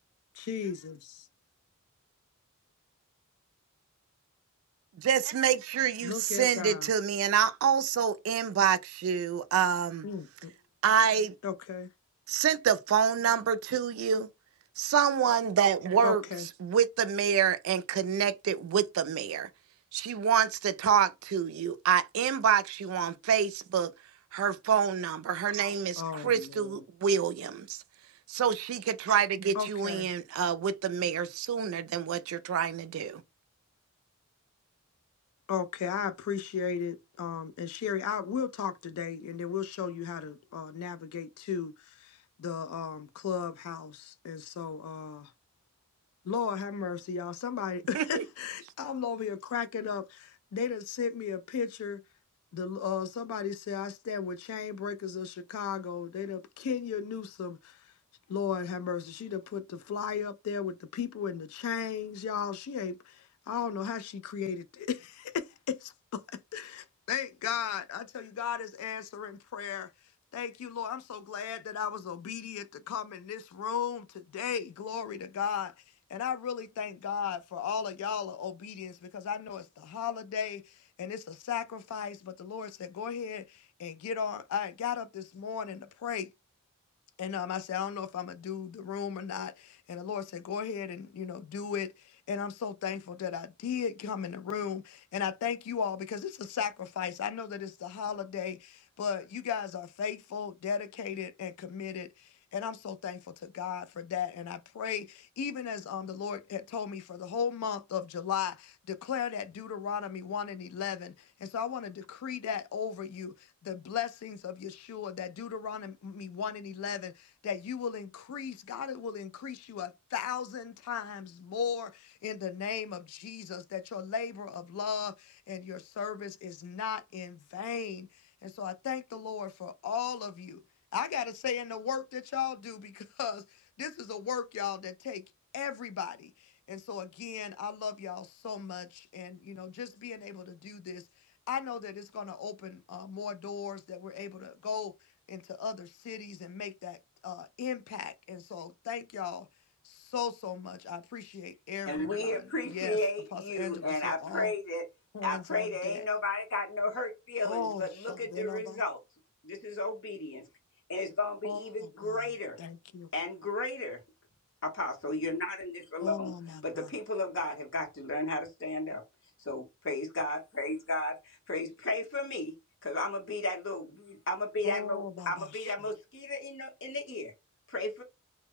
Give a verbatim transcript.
Jesus. Just make sure you Look send it to me, and I'll also inbox you. Um, I okay. sent the phone number to you. Someone that works okay. with the mayor and connected with the mayor. She wants to talk to you. I inbox you on Facebook her phone number. Her name is oh, Crystal man. Williams. So she could try to get okay. you in uh, with the mayor sooner than what you're trying to do. Okay, I appreciate it. Um, and Sherry, I will talk today, and then we'll show you how to uh, navigate to the um, clubhouse. And so, uh, Lord have mercy, y'all. Somebody, I'm over here cracking up. They done sent me a picture. The uh, somebody said, I stand with Chain Breakers of Chicago. They done Kenya Newsom. Lord have mercy. She done put the flyer up there with the people in the chains, y'all. She ain't, I don't know how she created this. Thank God. I tell you, God is answering prayer. Thank you, Lord. I'm so glad that I was obedient to come in this room today. Glory to God. And I really thank God for all of y'all obedience, because I know it's the holiday and it's a sacrifice. But the Lord said, go ahead and get on. I got up this morning to pray. And um, I said, I don't know if I'm going to do the room or not. And the Lord said, go ahead and, you know, do it. And I'm so thankful that I did come in the room. And I thank you all, because it's a sacrifice. I know that it's the holiday, but you guys are faithful, dedicated, and committed. And I'm so thankful to God for that. And I pray, even as um the Lord had told me for the whole month of July, declare that Deuteronomy one and eleven. And so I want to decree that over you, the blessings of Yeshua, that Deuteronomy one and eleven, that you will increase. God will increase you a thousand times more in the name of Jesus, that your labor of love and your service is not in vain. And so I thank the Lord for all of you. I got to say, in the work that y'all do, because this is a work, y'all, that take everybody. And so, again, I love y'all so much. And, you know, just being able to do this, I know that it's going to open uh, more doors, that we're able to go into other cities and make that uh, impact. And so thank y'all so, so much. I appreciate everyone. And we appreciate yes, you. Angela, and I pray that, I pray that ain't nobody got no hurt feelings, oh, but look at the results. This is obedience. And it's going to be oh, even greater Thank you. and greater, Apostle. You're not in this alone. Oh, but God. The people of God have got to learn how to stand up. So praise God, praise God, praise, pray for me, because I'm going to be that little, I'm going to be that little, I'm going to be that mosquito in the, in the ear. Pray for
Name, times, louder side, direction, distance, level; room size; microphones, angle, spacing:
voice 1, 0.4-1.0 6.0-6.9 10.0-10.5 11.4-11.9 16.0-16.5 26.0-26.8 29.5-30.1 35.5-45.3 46.2-52.0 52.5-57.8 58.3-69.9 70.3-75.7 76.1-86.3 87.2-113.3 113.6-128.1 128.4-130.6 130.9-133.4 133.8-135.2 135.5-136.3 136.7-141.0 141.5-144.9 145.3-147.0 147.2-149.5 149.8-152.4 152.7-153.0 153.3-154.5 155.1-156.0 157.4-158.8 161.4-161.6 162.0-162.2 162.6-163.1 166.0-166.6 174.6-175.5, left 7 dB, 90° left, 0.3 m, -36 dB
voice 2, 5.0-10.1 10.8-11.3 12.3-14.3 14.8-16.2 16.6-19.5 19.9-23.9 24.3-27.8 28.3-33.2 47.9-48.2, right 7 dB, 70° right, 0.3 m, -27 dB
voice 3, 151.9-154.8 155.2-159.0 159.4-160.4 160.9-162.6 163.1-164.0 164.6-166.3 166.6-169.0 169.4-172.6 172.8-177.3 177.7-178.0, left 2 dB, 55° left, 0.9 m, -34 dB
2.1 x 2.0 x 3.4 m
head